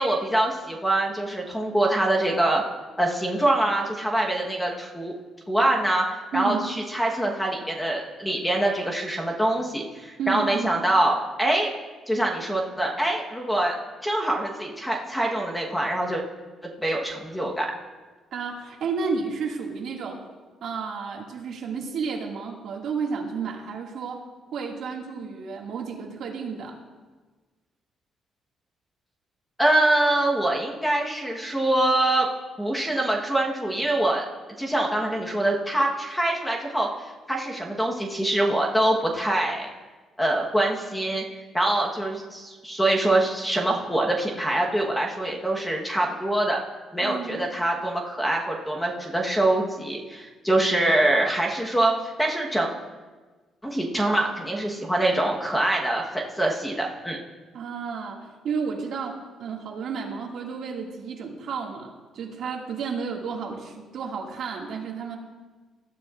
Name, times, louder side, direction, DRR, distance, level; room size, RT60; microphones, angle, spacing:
voice 1, 0.0-2.6 3.0-5.1 5.5-11.7 12.1-13.7 14.0-16.2 16.8-17.7 29.6-32.3 32.6-34.2 34.6-39.7 40.2-41.2 41.5-46.6 46.9-52.7 53.6-57.2, right 1 dB, 5° left, 0 dB, 1.1 m, -24 dB
voice 2, 6.3-6.6 10.2-10.8 18.3-20.2 20.6-24.2 24.5-26.8 47.0-47.5 57.5-65.2, right 5 dB, 65° right, 0 dB, 2.0 m, -32 dB
20.5 x 12.5 x 2.5 m, 1.3 s
cardioid pair, 160°, 0 cm